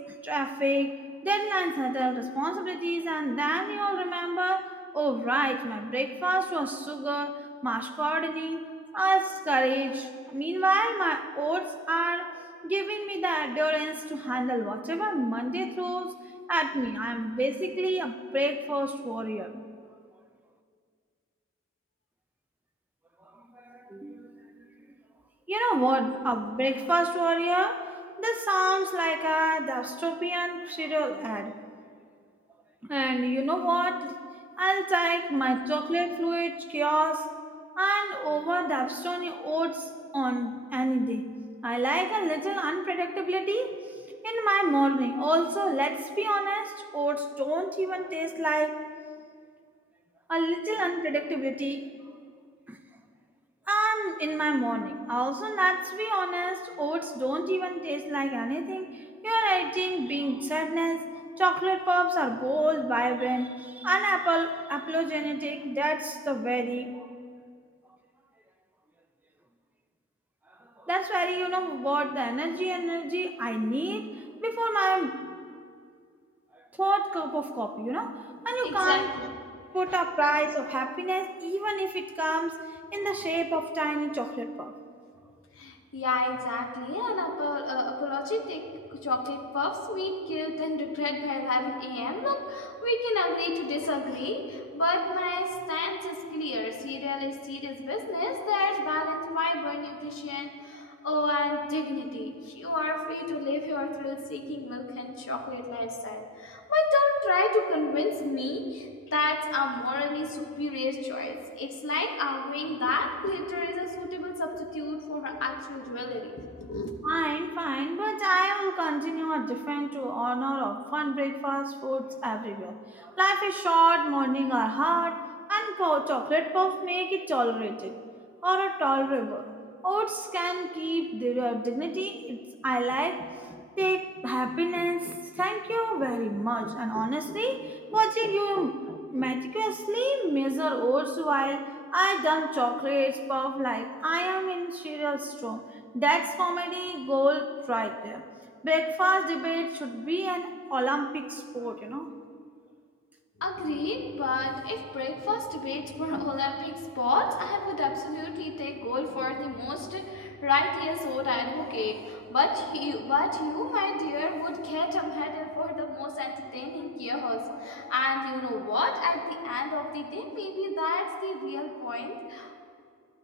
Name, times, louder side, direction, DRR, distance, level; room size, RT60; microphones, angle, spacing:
voice 1, 0.2-1.0 1.2-7.4 7.6-8.7 8.9-16.1 16.5-19.6 23.3-24.5 25.5-27.9 28.2-31.5 32.8-34.2 34.6-37.3 37.8-41.3 41.6-43.9 44.2-48.9 50.3-51.8 52.7-52.8 53.7-61.1 61.4-67.1 70.8-75.2 76.8-79.1 79.7-82.6 82.9-84.7 117.0-128.0 128.4-129.5 129.8-141.6 141.9-145.6 145.9-148.3 148.6-152.1 156.1-156.4, right 1 dB, 10° right, 5 dB, 0.4 m, -28 dB
voice 2, 78.6-79.3 80.2-80.4 85.5-88.6 88.9-116.9 153.4-172.6, left 2 dB, 75° left, 3 dB, 0.9 m, -30 dB
12.5 x 11.0 x 2.7 m, 2.2 s
head